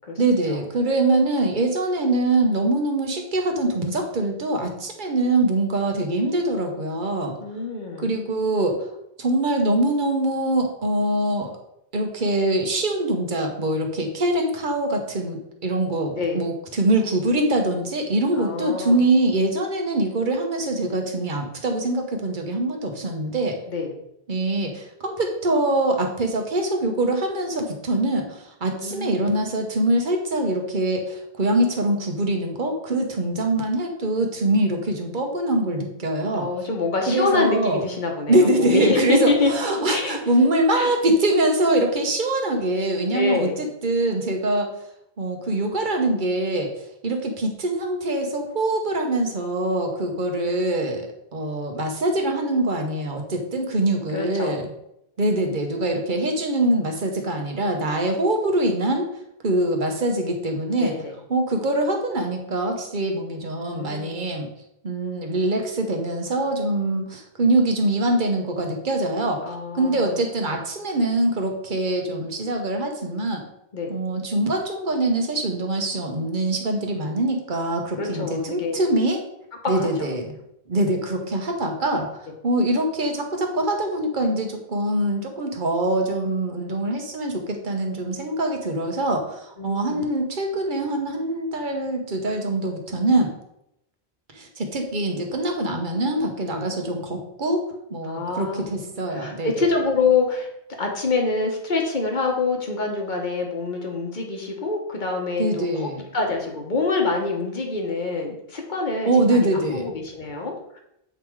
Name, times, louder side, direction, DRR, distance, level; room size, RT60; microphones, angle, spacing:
voice 1, 0.2-7.3 8.0-8.8 9.2-11.5 11.9-23.6 24.3-36.5 37.1-37.8 38.3-44.7 45.2-46.7 47.0-54.7 55.2-59.1 59.4-60.9 61.3-64.5 64.8-69.4 69.7-73.4 73.9-79.2 79.7-80.3 80.7-82.1 82.4-93.3 94.3-97.6 97.9-99.5 105.4-106.0 109.0-109.9, right 1 dB, 50° right, 3 dB, 1.2 m, -23 dB
voice 2, 7.4-8.2 16.1-16.4 18.4-19.1 23.7-23.9 28.8-29.2 36.3-40.2 40.7-40.9 43.1-43.6 54.1-54.6 60.8-61.2 63.5-64.3 69.4-70.2 73.7-73.9 77.9-78.8 79.6-80.1 86.6-86.9 89.6-90.1 98.0-98.7 99.1-100.5 100.8-109.5 109.7-110.8, left 3 dB, 50° left, 1 dB, 1.4 m, -26 dB
8.1 x 3.8 x 4.6 m, 0.80 s
omnidirectional pair, 1.1 m